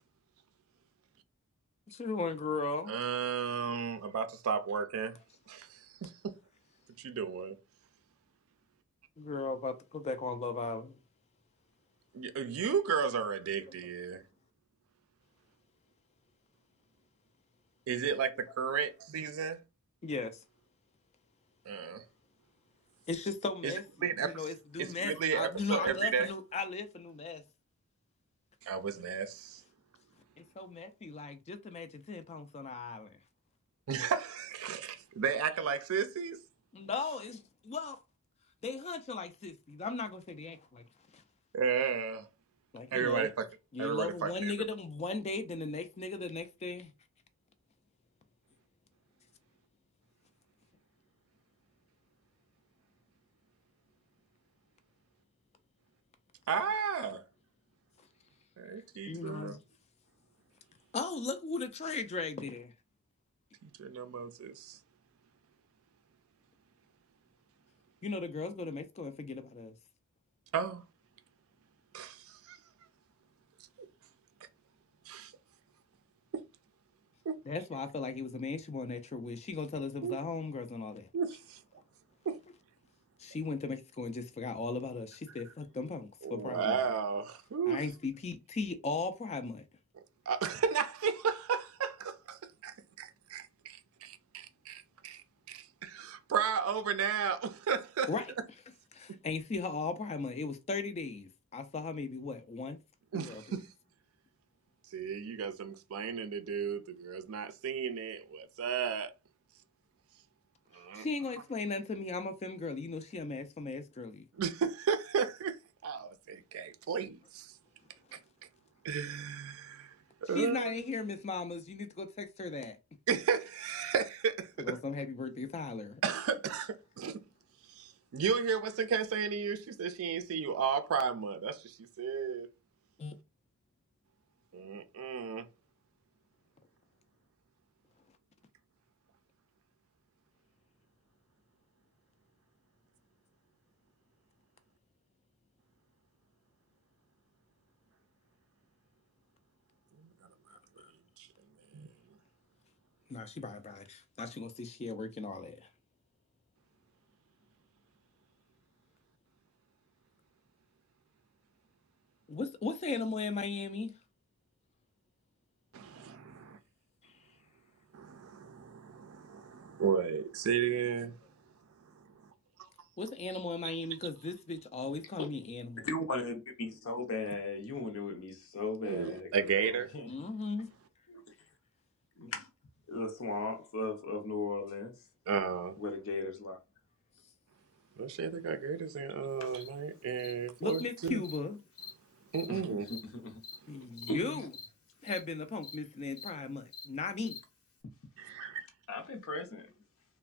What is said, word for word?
What you doing, girl? Um, about to stop working. What you doing? Girl, about to put back on Love Island. You girls are addicted. Is it like the current season? Yes. Uh, it's just so messy. It's, you know, it's new it's mess. Really I, you know, I live, for new, I live for new mess. I was mess. It's so messy. Like, just imagine ten pounds on the island. They acting like sissies? No, it's, well, they hunching like sissies. I'm not going to say they act like Yeah. Like, everybody know, fucking. You everybody love fucking one nigga them one day, then the next nigga the next day. Ah. Hey, teacher. Mm-hmm. Oh, look who the trade dragged in. Teacher no Moses. You know the girls go to Mexico and forget about us. Oh. That's why I feel like it was a man she went on that trip with. She gonna tell us it was our homegirls and all that. She went to Mexico and just forgot all about us. She said, fuck them punks for Pride wow. Month. I ain't see P T all Pride Month. Pride over now. Right. Ain't see her all Pride Month. It was thirty days. I saw her maybe, what, once? See, you got some explaining to do. The girl's not seeing it. What's up? She ain't gonna explain nothing to me. I'm a femme girly. You know she a mask for mask girly. Oh, okay, please. She's not in here, Miss Mamas. You need to go text her that. Well, some happy birthday, Tyler. You don't hear what Sin K saying to you? She said she ain't see you all Pride Month. That's what she said. Mm-mm. Nah, she bye bye. Now she gonna see she at work and all that. What's what's the animal in Miami? Wait, say it again. What's the animal in Miami? Because this bitch always calling me animal. You want to with me so bad. You want to with me so bad. A gator? Mm-hmm. The swamps of, of New Orleans. Uh, where the gators lie. Well, shit, they got gators in uh, in look, Miss Cuba. You have been the punk missing in Pride Month, not me. I've been present.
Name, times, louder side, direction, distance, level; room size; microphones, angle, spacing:
voice 1, 1.9-2.9 9.2-11.0 13.7-13.8 20.0-20.4 23.1-27.4 30.4-33.2 36.7-38.0 38.6-40.8 41.1-41.2 42.7-43.3 43.7-46.9 56.6-56.7 57.0-57.1 59.0-59.6 60.9-62.7 68.0-69.7 77.5-81.1 83.2-86.8 87.7-89.7 98.1-98.3 98.9-102.8 103.1-103.6 110.7-114.3 120.3-122.8 124.6-126.0 133.0-133.1 150.8-150.9 153.1-155.7 162.3-164.0 173.0-175.9 180.1-180.7 190.6-191.6 193.7-194.5 195.0-197.4, left 3 dB, 30° left, 0.3 m, -37 dB
voice 2, 2.9-5.2 5.5-6.4 7.0-7.6 12.1-14.2 17.9-19.6 21.7-22.0 23.6-23.7 24.0-24.4 24.8-26.3 28.6-29.6 33.9-36.4 41.5-42.3 42.9-43.5 43.8-44.5 56.5-57.2 58.6-59.6 63.6-64.8 70.5-70.8 71.9-72.6 75.1-75.3 76.3-76.4 77.3-77.4 80.0-80.2 81.1-81.6 82.3-82.4 86.2-87.8 90.3-95.2 95.5-98.1 99.1-99.2 103.1-103.7 104.9-109.1 110.7-111.1 114.4-115.6 115.8-117.5 118.1-118.2 118.8-120.0 120.2-120.7 123.1-124.8 126.0-127.3 127.8-132.5 134.5-135.5 150.0-150.1 151.2-151.3 151.7-151.9 165.7-166.6 167.9-171.1 172.0-172.1 178.9-179.9 180.2-180.3 185.3-185.8 188.0-191.2 192.3-192.9 198.2-198.6, right 6 dB, 65° right, 0.4 m, -34 dB
voice 3, 175.8-180.1 181.1-181.2 182.2-182.5 182.9-185.0 185.8-186.6 189.4-189.5 192.5-192.6 193.1-193.4 194.1-194.5 198.2-198.5 198.9-199.7, left 2 dB, 65° left, 0.6 m, -37 dB
Cricket, 189.6-189.7 190.2-190.3 190.7-190.8 191.2-191.4 191.7-191.9 192.3-192.5 192.8-193.0 193.4-193.5 193.9-194.1 194.5-194.6 195.0-195.2 195.6-195.7 196.1-196.3 196.7-196.8 197.2-197.4, left 5 dB, 85° left, 1.1 m, -45 dB
3.2 x 2.1 x 2.4 m
head